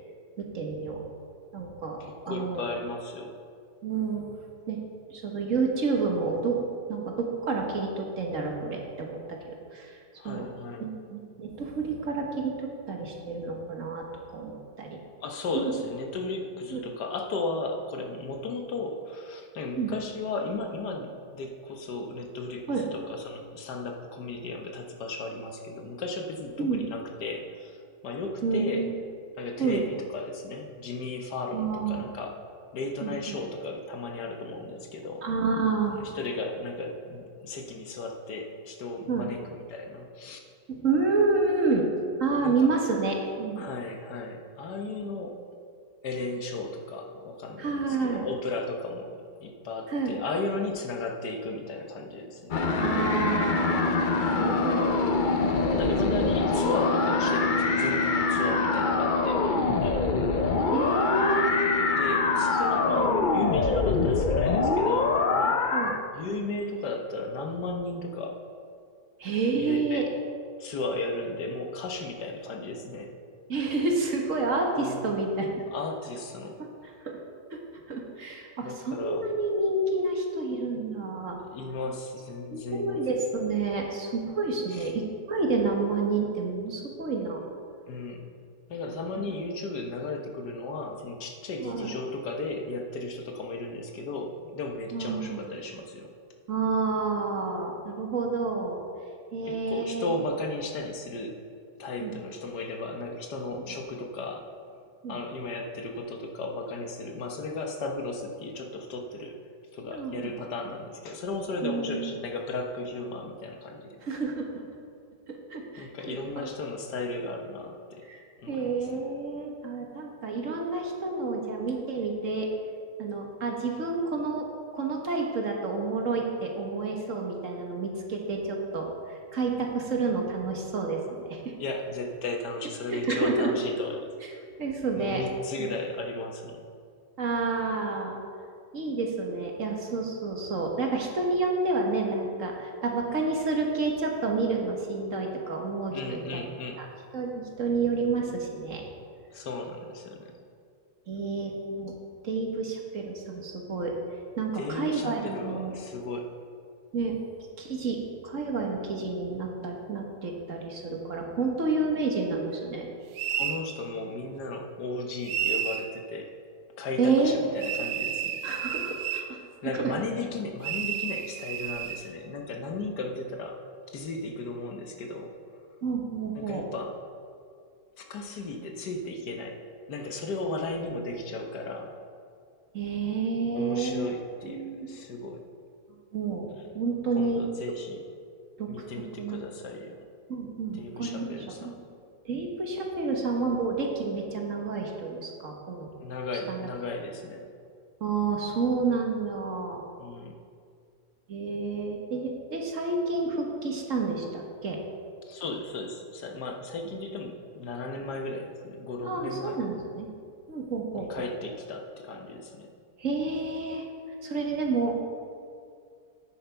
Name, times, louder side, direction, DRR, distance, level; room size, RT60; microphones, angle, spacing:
voice 1, 0.4-1.0 1.5-2.0 2.2-2.6 3.8-4.3 4.7-4.8 5.1-6.6 6.9-10.0 10.2-10.4 10.8-14.0 14.3-15.0 15.5-15.7 16.7-16.8 19.8-19.9 22.7-22.9 26.6-26.8 28.4-28.9 29.6-29.8 31.5-32.1 33.0-33.4 35.2-36.0 39.1-39.3 40.7-41.9 42.2-43.7 47.6-48.2 49.9-50.2 52.8-54.0 54.3-55.2 56.1-56.2 60.7-61.6 62.9-63.2 65.7-65.9 69.2-70.0 73.5-75.5 77.0-77.2 77.5-77.6 77.9-81.4 82.5-87.4 91.6-91.9 94.9-95.5 96.5-98.8 99.3-100.2 102.0-102.1 105.0-105.2 109.9-110.3 111.6-112.1 114.0-114.6 115.5-116.5 118.0-118.2 118.5-122.5 123.0-124.4 124.7-131.5 132.9-133.5 134.6-135.2 135.6-135.7 137.2-138.2 138.7-146.4 146.8-146.9 147.1-148.8 151.1-151.9 152.2-153.9 154.4-155.7 156.9-157.2 157.6-158.0 158.2-162.8 167.0-167.5 168.4-169.4 169.7-169.9 175.8-176.7 182.7-184.1 184.4-184.9 186.1-186.5 186.7-187.4 188.6-188.7 189.2-189.4 190.3-191.3 191.6-191.7 192.2-195.9 196.5-196.7 198.0-199.8 201.3-204.8 209.1-210.1 210.5-211.3 213.0-213.8 214.2-214.9, right 4 dB, 55° right, 1 dB, 1.6 m, -29 dB
voice 2, 2.0-3.4 10.2-10.8 15.2-28.9 29.4-32.4 32.7-35.3 36.1-40.4 42.4-42.7 43.6-45.4 46.0-49.1 49.4-52.6 54.2-54.7 55.7-60.1 62.0-65.6 66.1-68.4 69.5-70.1 70.6-73.1 74.8-75.1 75.7-76.6 78.6-79.2 81.5-83.0 84.7-84.9 87.9-88.2 88.7-96.1 99.4-101.4 101.8-104.5 105.1-109.4 109.7-114.0 115.8-118.1 118.4-118.9 131.6-134.1 134.9-136.6 145.9-146.8 149.3-150.3 154.5-156.3 163.3-166.3 166.8-168.4 169.6-173.6 173.9-175.3 176.3-176.9 178.0-179.6 179.9-181.9 183.5-185.4 187.2-188.0 188.7-190.1 190.7-191.7 196.0-197.4 200.0-200.3 205.3-209.6 211.0-212.7, left 2 dB, 85° left, 3 dB, 1.6 m, -35 dB
sound 1, 52.5-66.0, left 4 dB, 55° left, 0.5 m, -24 dB
sound 2, 163.2-163.6 165.3-165.9 167.6-169.3 170.6-172.0, right 9 dB, 70° right, 1.1 m, -31 dB
10.5 x 9.2 x 4.5 m, 2.3 s
omnidirectional pair, 1.7 m